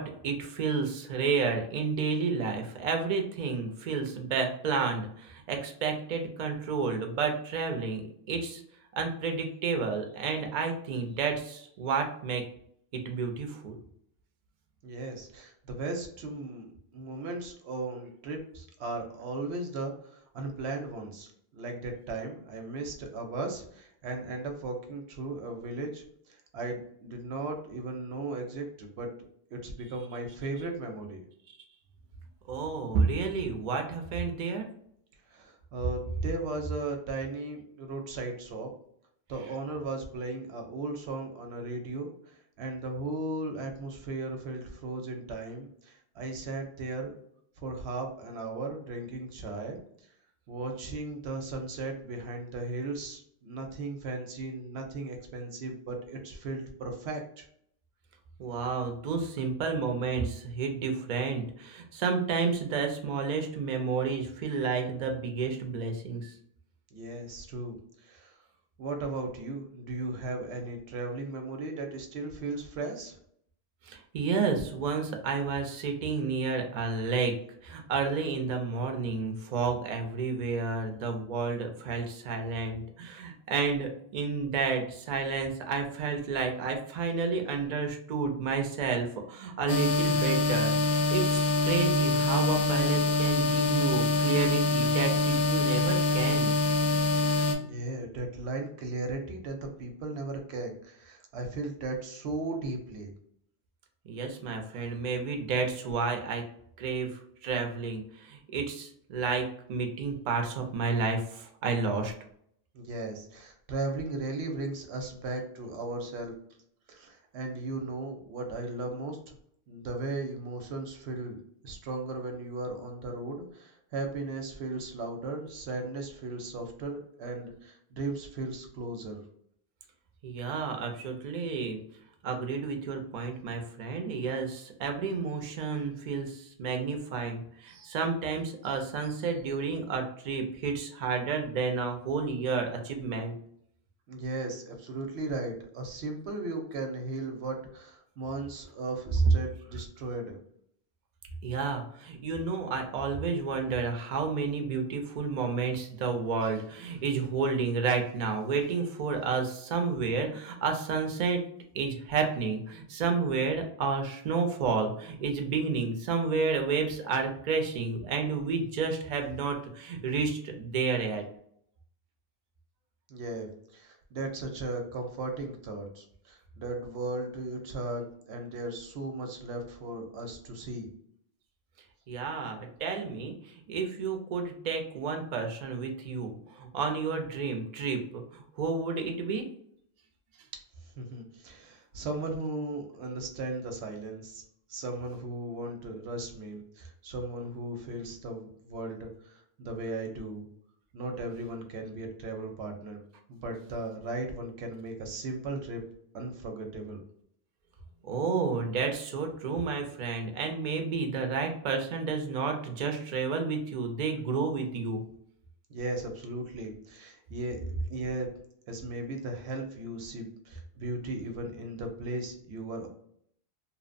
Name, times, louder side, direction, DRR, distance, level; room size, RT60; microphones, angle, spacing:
voice 1, 0.0-8.0 8.3-8.6 8.9-12.4 12.9-13.8 32.5-34.7 58.4-66.3 73.9-77.3 77.6-96.5 104.1-106.4 106.8-112.1 130.2-131.8 132.2-143.4 151.4-161.4 161.7-171.2 182.1-189.5 208.0-215.0, right 5 dB, 55° right, 4 dB, 0.5 m, -31 dB
voice 2, 14.8-26.0 26.3-29.1 29.5-31.3 35.3-38.7 39.3-47.2 47.6-49.8 50.5-57.5 66.9-67.7 68.0-68.3 68.8-73.2 97.6-103.1 112.7-116.3 116.9-119.3 119.7-129.2 144.1-150.4 173.1-180.9 191.0-194.4 194.7-200.5 200.9-203.0 203.3-205.8 206.1-207.0 215.7-217.6 217.9-218.3 218.7-222.9, right 2 dB, 85° right, 4 dB, 0.9 m, -36 dB
sound 1, 89.7-97.5, left 2 dB, 60° left, 0.6 m, -25 dB
2.7 x 2.0 x 2.5 m, 0.66 s
omnidirectional pair, 1.1 m